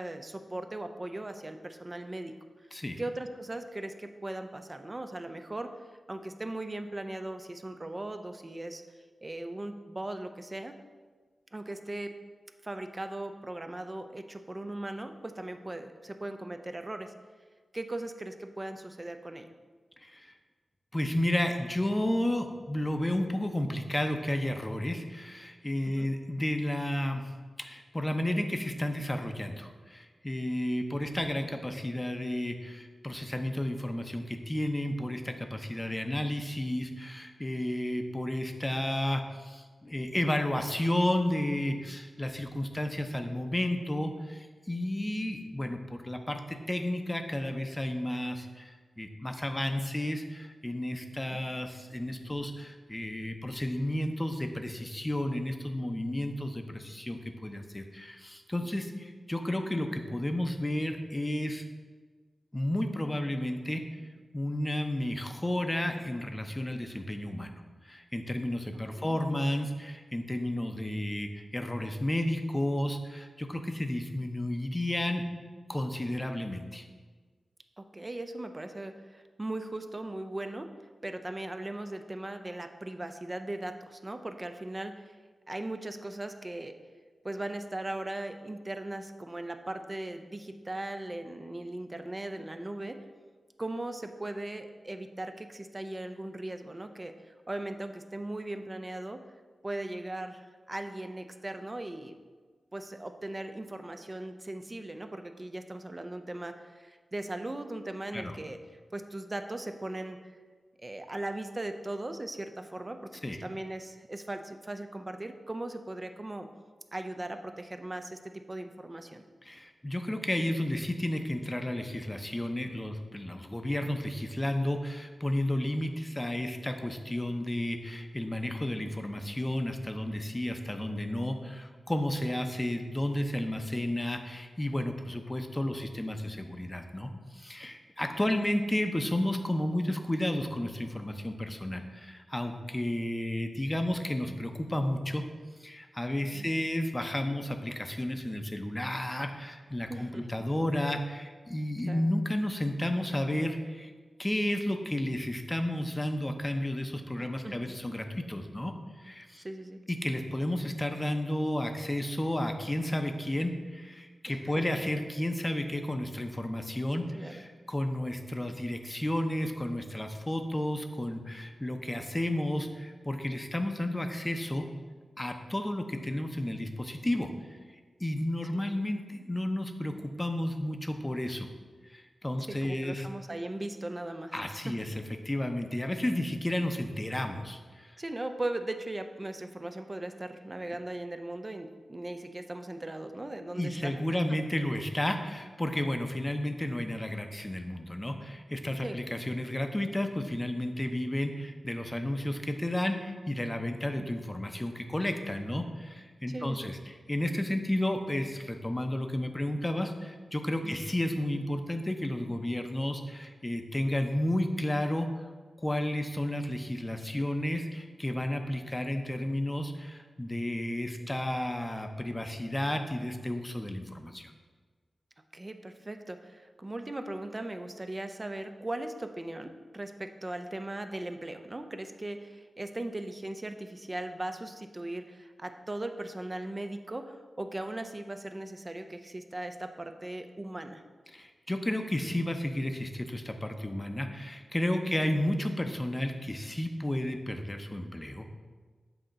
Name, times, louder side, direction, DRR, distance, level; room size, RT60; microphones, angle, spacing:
voice 1, 0.0-2.4 2.7-8.8 9.2-10.8 11.5-12.1 12.6-17.1 17.7-19.5 26.0-26.1 51.3-51.4 69.0-69.2 77.8-80.7 81.0-85.1 85.5-86.7 87.2-93.0 93.6-97.1 97.5-99.3 99.6-102.2 102.7-108.6 108.9-110.4 110.8-113.0 113.4-116.5 116.9-119.2 138.3-138.5 146.3-146.5 149.9-150.3 151.9-152.1 157.2-157.7 159.4-159.8 164.3-164.6 167.1-167.4 178.5-178.7 182.5-184.7 188.0-194.0 198.8-199.0 204.0-204.1 206.3-206.7 210.6-210.8 225.3-240.8, right 1 dB, 30° right, 7 dB, 0.5 m, -38 dB
voice 2, 20.0-20.3 20.9-27.3 27.6-61.6 62.5-63.8 64.3-67.5 67.8-75.2 75.7-76.9 108.1-108.3 113.2-113.4 119.4-145.2 145.6-153.9 154.2-159.4 159.9-174.6 175.2-177.6 178.0-181.5 181.8-183.1 184.3-188.0 193.6-215.1 215.6-224.3 241.1-248.4, left 1 dB, 20° left, 6 dB, 0.6 m, -32 dB
7.5 x 2.8 x 5.1 m, 1.4 s
cardioid pair, 60°, 0 cm